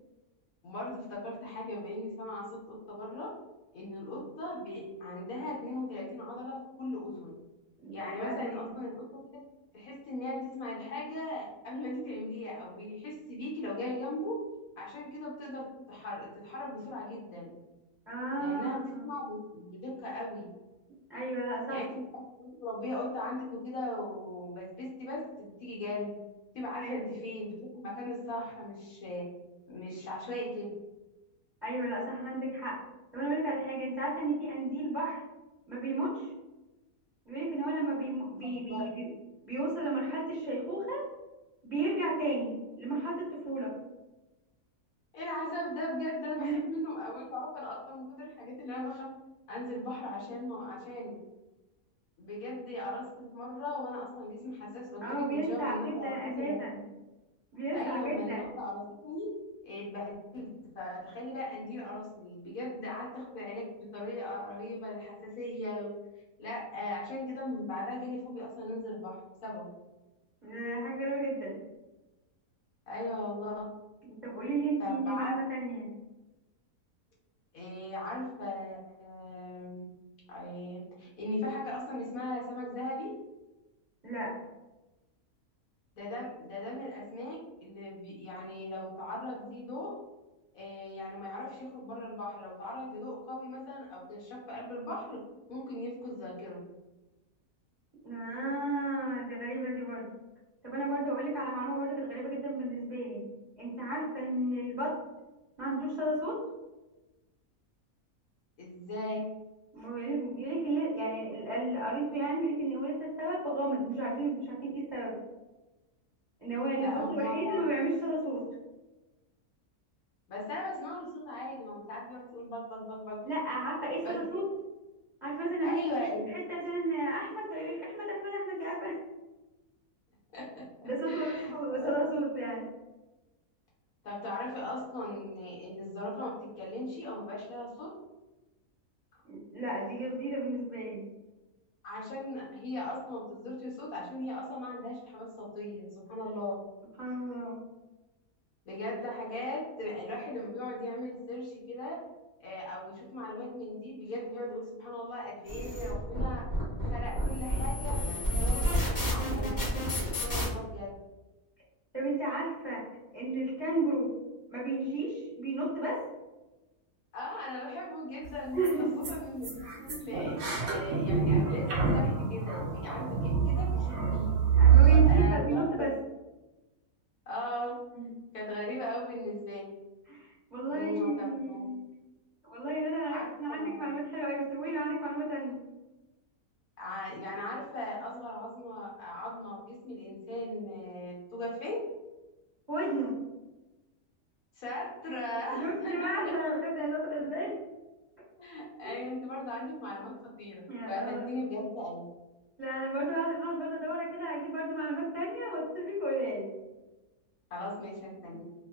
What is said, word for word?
برضه افتكرت حاجة بما إني سامعة صوت قطة بره، إن القطة بي... عندها اتنين وتلاتين عضلة في كل أذن. يعني مثلا أصلا القطة كده تحس إن هي بتسمع الحاجة قبل ما أنت تعمليها، أو بيحس بيكي لو جاي جنبه. عشان كده بتقدر تتحرك تتحرك بسرعة جدا، لأنها اه بتسمع بدقة قوي. ايوه لا يعني صح. أنت مربية قطة عندك وكده وبسبستي بس بتيجي جري، بتبقى عارفة أنت ايوه فين، بتروحي المكان الصح، مش مش عشوائي كده. ايوه لا صح عندك حق. طب انا اقول لك على حاجه، انت عارفه ان في قنديل بحر ما بيموتش؟ بيقول لك ان هو لما بي... بي... بي... بي... بيوصل لمرحله الشيخوخه بيرجع تاني لمرحله الطفوله. ايه العذاب ده بجد؟ انا بخاف منهم قوي، تعرف انا اصلا من كتر الحاجات اللي انا بخاف انزل البحر عشانه عشانه بجد قرصت في مره، وانا اصلا جسمي حساس قلت اه لك من شويه بيلسع من جدا النقطه القرصتني. اساسا، بيلسع ايوه ما جدا. النقطه قرصتني، اتبهدلت. فتخيلي بقى قنديل قرصني بجد، قعدت اخد علاج بطريقه رهيبه للحساسيه. لا آه، عشان كده من بعدها جالي فوبيا اصلا انزل البحر بسببه. آه، حاجه غريبه جدا. ايوه والله. طب قولي لي طب انتي معلومه تانية. إيه عارفة آم، إيه إن في حاجة أصلا اسمها سمك ذهبي؟ لا. ده ده ده ده من الأسماك اللي بي يعني لو تعرض ليه ضوء، إيه يعني ما يعرفش يخرج بره البحر. لو تعرض لضوء قوي مثلا أو كشاف في قلب البحر ممكن يفقد ذاكرته. اه دي غريبه دي برضه. طب انا برضه اقول لك على معلومه برضه كانت غريبه جدا بالنسبه لي. انت عارفه ان البط ما عندوش صدى صوت؟ إزاي؟ بيقولك يعني ال- اللي قريته يعني بيقولك ان هو لسه السبب غامض، مش عارفين مش عارفين ايه السبب. ان هو يعني لا البط الوحيد اللي ما الله. بيعملش صدى صوت. بس أنا بسمعه بصوت عالي، ما هو ساعات بيقعد يقول بق بق بق بق. لا عارفه ايه صدى بس صوت؟ عارفه مثلا لما تيجي تخش في أيوه. حته مثلا احمد يقولك احمد احمد احمد، عارفه؟ ده صوت ملوش صوت- صدى صوت يعني. طب تعرفي أصلا إن إن الزرافة ما بتتكلمش أو ما بقاش لها صوت؟ لا دي جديده بالنسبه لي. عشان هي اصلا ما بتصدرش صوت، عشان هي اصلا ما عندهاش لحمات صوتيه، سبحان الله. سبحان الله. بجد حاجات الواحد لما بيقعد يعمل سيرش كده آه، او يشوف معلومات من دي بجد بيقعد يقول سبحان الله قد ايه ربنا خلق كل حاجه بصوت معمول. سبحان الله بجد. طب انت عارفه ان الكانجرو ما بيمشيش، بينط بس؟ اه انا بحبه جدا، خاصه ان في آه، يعني اكلات الذبح كده في عنده جيب كده بيشيل بيه. ما بيمشيش بقى، بينط فبصراحه بس. اه كانت غريبه قوي بالنسبه لي. والله. أمم، طب والله ان انا عرفت ان عندك عارفة معلومات حلوه قوي، بس قولي لو عندك معلومه تانية. ع- يعني عارفة أصغر عظمة عظمة في جسم الإنسان آه، توجد فين؟ في ودنه. شاطرة. شفتي بقى عشان عرفت هي شاطره ازاي. أيوة أنت برضه عندك معلومات خطيرة اه وأفدتيني بجد أوي. لا انا برضو قاعده خلاص برضو ادور كده اجيب برضو معلومات تانية واتصل بيك وقولها لي. خلاص ماشي هستني.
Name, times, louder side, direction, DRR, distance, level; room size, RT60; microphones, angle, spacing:
voice 1, 0.6-3.3 3.7-7.3 7.9-9.4 9.7-14.4 14.8-17.5 18.4-20.5 21.7-22.0 22.4-26.1 26.5-29.2 29.7-30.7 38.4-39.0 45.1-49.1 49.5-51.2 52.2-56.6 57.7-59.3 59.6-60.5 60.7-65.9 66.4-69.2 69.4-69.7 72.9-73.7 74.8-75.3 77.5-79.9 80.3-83.1 85.9-89.9 90.5-95.2 95.5-96.6 108.6-109.3 116.8-117.7 120.3-123.2 124.0-124.4 125.6-126.3 130.3-130.6 131.1-131.5 131.8-132.0 134.0-137.9 141.8-146.6 148.7-152.0 152.4-156.4 156.8-159.6 160.1-160.9 167.1-168.7 169.0-174.3 175.0-175.9 177.3-177.7 178.3-179.7 180.7-181.6 183.1-183.9 186.8-191.9 194.5-196.3 197.2-197.3 198.4-202.0 207.5-208.4, left 1 dB, 70° left, -5 dB, 1.2 m, -38 dB
voice 2, 7.8-8.7 10.9-11.0 18.1-19.1 21.1-21.8 26.8-27.0 31.6-32.8 33.1-35.2 35.7-36.3 37.2-39.1 39.4-41.0 41.6-43.7 46.4-46.6 55.0-56.8 57.5-58.5 62.4-62.5 70.4-71.6 74.0-75.9 84.0-84.3 98.0-100.1 100.6-103.2 103.6-105.0 105.6-106.4 109.7-115.1 116.4-118.4 123.2-124.4 125.2-125.9 126.3-129.0 130.8-132.7 139.2-141.0 147.0-147.6 161.9-162.8 163.1-164.1 164.5-166.0 168.5-169.0 172.9-173.1 174.6-175.9 177.9-178.2 180.1-181.8 182.4-185.6 192.7-193.1 195.5-197.5 198.8-198.9 200.7-201.3 202.6-206.5 208.2-208.4, right 1 dB, 15° right, -9 dB, 1.4 m, -33 dB
sound 1, 155.5-160.5, equal, 35° left, 1.0 m, -30 dB
sound 2, 168.3-168.4 168.6-168.7 169.0-169.1 169.4-175.3, right 7 dB, 70° right, 1.1 m, -25 dB
2.8 x 2.4 x 2.3 m, 1.1 s
omnidirectional pair, 1.6 m